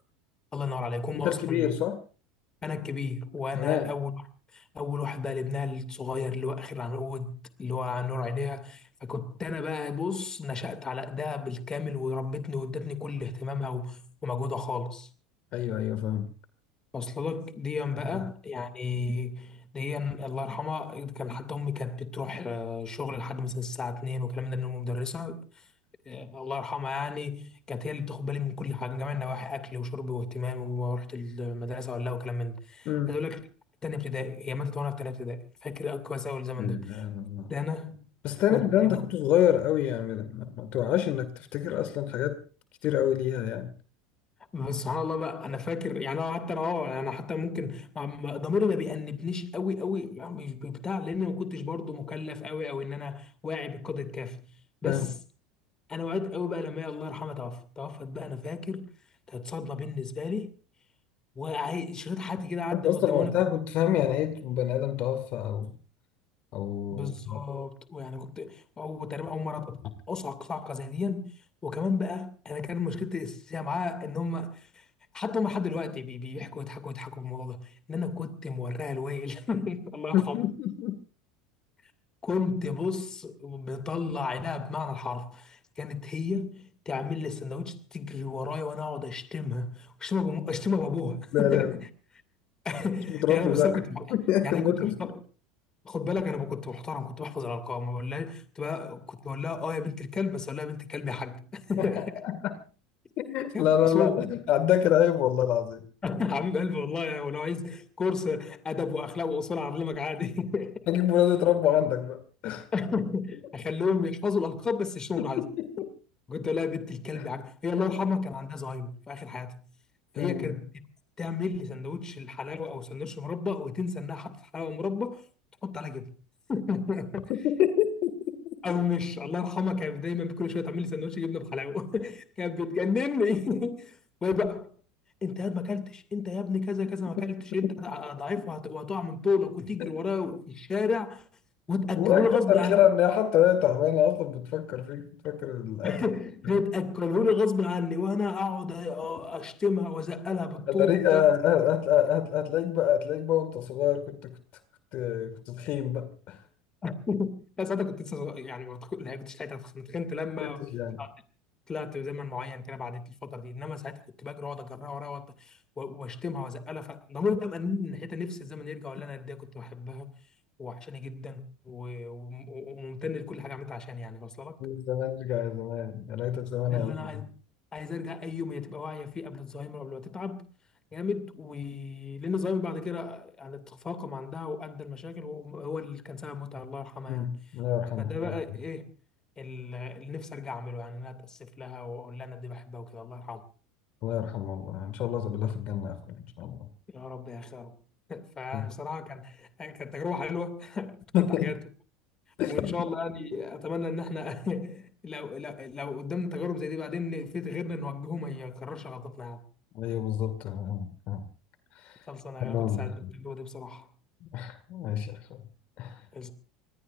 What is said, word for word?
الله ينور عليك. هم انت الكبير اصلا صح؟ انا الكبير، وانا تمام. اول اول واحد بقى لابنها الصغير اللي هو اخر عنقود اللي هو عن نور عينيها. فكنت انا بقى بص نشأت على ايدها بالكامل، وربتني وادتني كل اهتمامها و- ومجهودها خالص. ايوه ايوه فاهم. اصل لك دي بقى يعني، دي الله يرحمها كان حتى امي كانت بتروح آه، شغل لحد مثلا الساعه اتنين وكلام ده، انه مدرسه. آه، الله يرحمها يعني كانت هي اللي بتاخد بالي من كل حاجه، من جميع النواحي، اكل وشرب واهتمام، ورحت المدرسه ولا وكلام من ده. عايز امم. اقول لك تانية ابتدائي هي ماتت وانا في تانية ابتدائي، فاكر كويس قوي الزمن ده. سبحان الله. ده انا بس تاني كنت ده انت كنت صغير قوي يعني، ما ما توعاش انك تفتكر اصلا حاجات كتير قوي ليها يعني. بس سبحان الله بقى انا فاكر يعني، أنا حتى انا اه انا حتى ممكن ما- ما- ضميري ما بيأنبنيش قوي قوي يعني، مش بتاع، لان ما كنتش برضو مكلف قوي او ان انا واعي بالقدر الكافي. فاهم. بس انا وعيت قوي بقى لما هي الله يرحمها توفت توفت بقى، انا فاكر كانت صدمه بالنسبه لي، وعايش شريط حياتي كده انت عدى من اصلا قدامي وانا وقتها كنت فاهم يعني ايه بني ادم توفى او او بالظبط. ويعني كنت او تقريبا اول مره اصعق صعقه زي دي. وكمان بقى انا كان مشكلتي الاساسيه معاها ان هم، حتى هم لحد دلوقتي بي- بيحكوا يضحكوا يضحكوا في الموضوع ده، ان انا كنت موريها الويل الله يرحمه. كنت بص بطلع عينها بمعنى الحرف. كانت هي تعمل لي السندوتش تجري ورايا وانا اقعد اشتمها، واشتمها بم- اشتمها بابوها لا لا، مش يعني انا متربي بس أنا كنت بقى. يعني كنت مت- محترم. خد بالك انا كنت محترم، كنت بحفظ الارقام، بقول لها كنت بقى كنت بقول لها اه يا بنت الكلب، بس اقول لها يا بنت الكلب يا حاج. لا لا صوت لا، عندك العيب والله العظيم. حبيب قلبي والله، ولو عايز كورس ادب واخلاق واصول اعلمك عادي. اجيب ولاد يتربوا عندك بقى. اخليهم يحفظوا الالقاب بس يشتموا بالعافيه. كنت اقول لها يا بنت الكلب يا حاج. هي الله يرحمها كان عندها زهايمر في اخر حياتها، فهي أمم. كانت تعمل لي سندوتش الحلاوه او سندوتش مربى، وتنسى انها حطت حلاوه ومربى وتحط عليها جبنه. او مش الله يرحمها كانت دايما كل شويه تعمل لي سندوتش جبنه بحلاوه كانت بتجنني. وهي بقى انت يا ما اكلتش، انت يا ابني كذا كذا ما اكلتش، انت ضعيف وهت- وهتقع من طولك، وتجري وراه في الشارع وهي وتاكله لي غصب كتر عني. خيرها ان هي حتى وهي تعبانه اصلا بتفكر فيك، بتفكر الاكل. تاكله لي غصب عني، وانا اقعد اشتمها وازقلها بالطوب هتلاقيك وبتاع. هت- هت- هت- هتلاقيك بقى هتلاقيك بقى وانت صغير كنت كنت كنت كنت تخين بقى. بس انا كنت لسه صغير، يعني ما كنت- لا، كنتش ساعتها اتخنت لما كنتش يعني. طلعت زمن معين كده بعد الفتره دي، انما ساعتها كنت بجري واقعد اجرها وراها وأط- و- واشتمها وازقلها. فضميري بقى مأنبني من ناحيتها، نفسي الزمن يرجع، ولا انا قد ايه كنت بحبها وحشاني جدا و- و- وممتن لكل حاجه عملتها عشان يعني واصله لك. الزمان رجع يا زمان، يا ليت الزمان ده اللي انا عايز، يعود. عايز ارجع اي يوم هي تبقى واعيه فيه قبل الزهايمر، قبل ما تتعب جامد. ولان الزهايمر بعد كده يعني تفاقم عندها وادى المشاكل، وهو اللي كان سبب موتها الله يرحمها يعني. أمم. الله يرحمه. فده بقى ايه ال- اللي نفسي ارجع اعمله، يعني ان انا اتاسف لها واقول لها انا دي بحبها وكده الله يرحمها. الله يرحمه والله، ان شاء الله تقابلها في الجنه يا اخويا ان شاء الله. يا رب يا اخي يا رب. فبصراحه كان كانت تجربه حلوه افتكرت حاجات. وان شاء الله يعني اتمنى ان احنا لو لو, لو قدامنا تجارب زي دي بعدين في غيرنا نوجهه ما يكررش غلطتنا يعني. ايوه بالظبط. أمم. أمم. خلص انا كنت سعيد تمام. بالتجربه دي بصراحه. ماشي يا اخويا.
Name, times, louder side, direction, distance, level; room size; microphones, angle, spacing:
voice 1, 0.5-1.7 2.6-4.2 4.5-15.1 16.9-25.4 26.1-33.4 33.8-37.0 37.5-38.1 38.5-39.0 44.5-54.5 54.8-55.1 55.9-58.9 59.3-60.5 61.4-63.3 66.9-69.8 70.1-71.3 71.6-74.8 75.1-80.4 82.2-91.8 92.6-94.0 94.4-95.2 95.8-102.1 103.5-103.7 103.9-104.3 106.0-110.8 112.7-115.4 116.3-119.6 120.1-120.7 121.2-125.2 125.6-126.1 126.5-127.2 128.6-134.7 135.2-141.2 141.7-142.9 145.8-151.2 156.8-160.7 161.0-161.1 161.7-165.5 165.8-170.1 170.6-174.6 176.7-177.3 177.7-180.5 180.9-187.4 188.0-188.9 189.4-193.4 196.9-197.7 198.1-201.6 202.5-209.4 212.1-213.9 216.1-216.3, left 5 dB, 25° left, 2.5 m, -33 dB
voice 2, 1.1-2.0 3.6-3.9 15.5-16.3 18.1-18.2 32.9-33.2 36.6-37.5 38.2-42.4 42.8-43.7 54.8-55.1 62.7-65.7 66.5-67.4 80.1-81.0 91.3-91.8 93.1-93.8 94.1-95.0 101.8-102.5 103.2-105.8 110.2-110.3 110.9-112.7 115.2-115.9 117.7-118.0 120.2-120.5 127.3-128.4 139.8-139.9 142.0-146.0 150.7-154.3 154.9-156.4 160.4-161.0 174.6-177.1 187.1-188.3 194.0-196.6 198.5-198.7 201.1-201.5 202.4-202.7 209.7-211.2 211.8-212.0 212.4-213.1 214.2-215.4 215.8-216.0, left 11 dB, 55° left, 2.1 m, -27 dB
26.0 x 20.0 x 2.6 m
hypercardioid pair, 90°, 3 cm